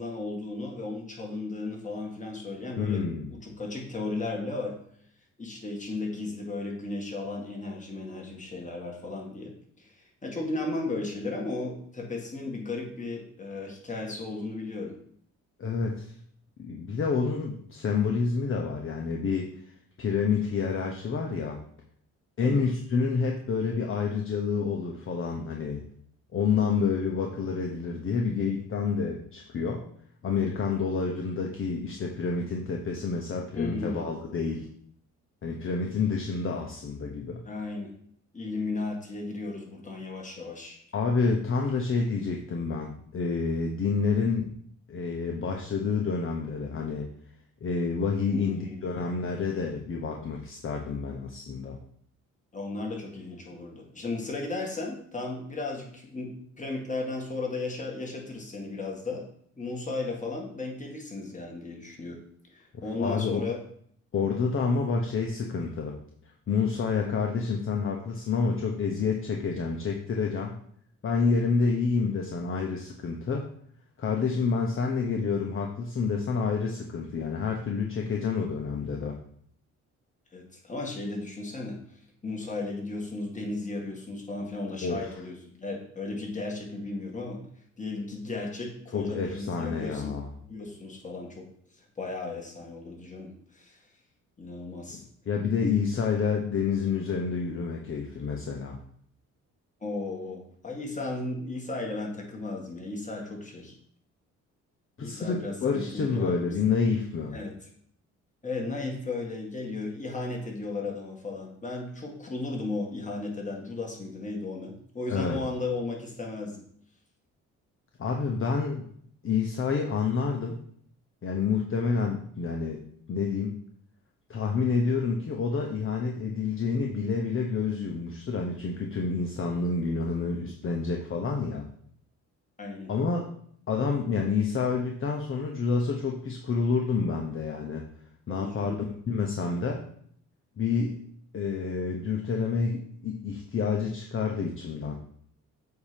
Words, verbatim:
olduğunu ve onun çalındığını falan filan söyleyen böyle hmm. uçuk kaçık teoriler bile var. İşte içinde gizli böyle güneşi alan enerji enerji bir şeyler var falan diye. Yani çok inanmam böyle şeyler ama o tepesinin bir garip bir e, hikayesi olduğunu biliyorum. Evet. Bir de onun sembolizmi de var. Yani bir piramit hiyerarşi var ya. En üstünün hep böyle bir ayrıcalığı olur falan hani. Ondan böyle bir bakılır edilir diye bir geyikten de çıkıyor. Amerikan dolarındaki işte piramidin tepesi mesela piramite hmm. bağlı değil. Hani piramidin dışında aslında gibi. Aynen. İlluminati'ye giriyoruz buradan yavaş yavaş. Abi tam da şey diyecektim ben. E, dinlerin e, başladığı dönemlere hani e, vahiy indiği dönemlere de bir bakmak isterdim ben aslında. Onlar da çok ilginç olurdu. İşte Mısır'a gidersen tam birazcık piramitlerden sonra da yaşa, yaşatırız seni biraz da. Musa ile falan denk gelirsiniz yani diye düşünüyorum. Ondan Abi, sonra... Orada da ama bak şey sıkıntı. Musa'ya kardeşim sen haklısın ama çok eziyet çekeceğim, çektireceğim. Ben yerimde iyiyim desen ayrı sıkıntı. Kardeşim ben seninle geliyorum haklısın desen ayrı sıkıntı. Yani her türlü çekeceksin o dönemde de. Evet ama şeyde düşünsene. Musa ile gidiyorsunuz, denizi arıyorsunuz falan filan ona şahit oh. oluyorsun. Evet, öyle bir şey gerçek mi bilmiyorum ama diyelim ki gerçek. Çok efsane ya. Biliyorsunuz falan çok bayağı efsane olurdu canım. İnanılmaz. Ya bir de İsa ile denizin üzerinde yürüme keyfi mesela. Oo, ay İsa'nın İsa ile ben takılmazdım ya. İsa çok şey. Pısırık, barışçıl böyle bir naif mi? Evet. Evet, naif böyle geliyor, ihanet ediyorlar adama falan. Ben çok kurulurdum o ihanet eden. Judas mıydı neydi onu? O yüzden evet. o anda olmak istemezdim. Abi ben İsa'yı anlardım. Yani muhtemelen yani ne diyeyim tahmin ediyorum ki o da ihanet edileceğini bile bile göz yummuştur. Hani çünkü tüm insanlığın günahını üstlenecek falan ya. Aynen. Ama adam yani İsa öldükten sonra Judas'a çok pis kurulurdum ben de yani. Ne yapardım bilmesem de bir e, dürteleme ihtiyacı çıkardı içimden.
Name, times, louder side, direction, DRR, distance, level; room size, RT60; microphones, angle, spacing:
voice 1, 0.0-4.8 5.4-10.0 10.2-15.0 22.4-22.6 33.5-34.1 37.5-37.9 38.3-40.8 48.2-48.8 52.5-59.3 59.6-62.2 62.5-63.6 80.3-81.8 82.2-87.5 87.8-90.1 90.5-91.5 92.0-93.8 94.4-95.1 99.8-103.7 105.0-106.5 107.3-107.5 108.4-116.6 132.6-132.9 138.3-138.8, left 3 dB, 25° left, 0 dB, 1.8 m, -35 dB
voice 2, 2.8-3.3 15.6-16.1 16.6-19.5 20.0-21.6 22.4-25.8 26.3-29.8 30.2-34.7 35.4-37.4 40.9-44.5 44.9-47.1 47.6-51.8 62.7-63.4 64.1-66.0 66.5-70.6 71.0-73.5 74.0-79.2 84.8-85.1 88.9-90.3 94.9-98.8 105.0-107.3 115.1-115.4 118.0-118.9 119.2-120.6 121.2-122.8 123.1-123.6 124.3-131.7 132.9-133.3 133.7-137.8 138.3-138.7 139.1-139.8 140.6-141.0 141.3-145.0, left 5 dB, 45° left, 1 dB, 0.9 m, -28 dB
7.9 x 2.8 x 5.1 m, 0.64 s
cardioid pair, 90°, 30 cm